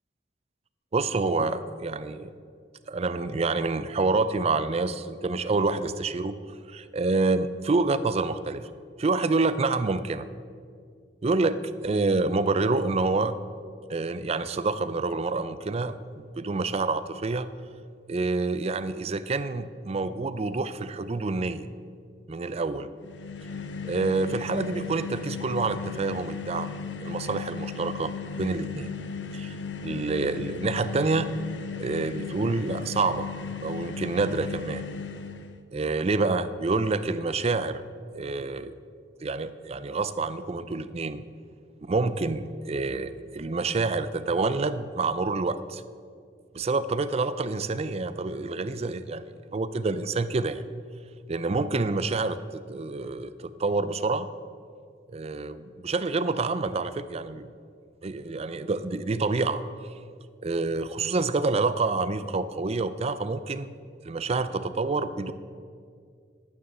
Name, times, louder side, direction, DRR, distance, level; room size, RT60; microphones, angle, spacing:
voice 1, 0.9-2.3 2.9-6.4 6.7-8.7 9.0-10.3 11.2-13.4 13.9-17.5 18.1-21.7 22.3-22.9 23.8-26.7 27.0-28.9 29.3-29.5 29.8-31.3 31.8-33.3 33.6-34.9 35.7-37.8 38.1-38.7 39.2-41.2 41.9-45.8 46.5-49.2 49.5-50.6 51.3-54.3 55.1-57.5 58.0-59.6 60.4-63.7 64.0-65.3, right 3 dB, 35° right, 13 dB, 0.4 m, -27 dB
sound 1, 23.0-35.6, left 5 dB, 90° left, 0.7 m, -36 dB
9.6 x 9.3 x 6.7 m, 2.2 s
head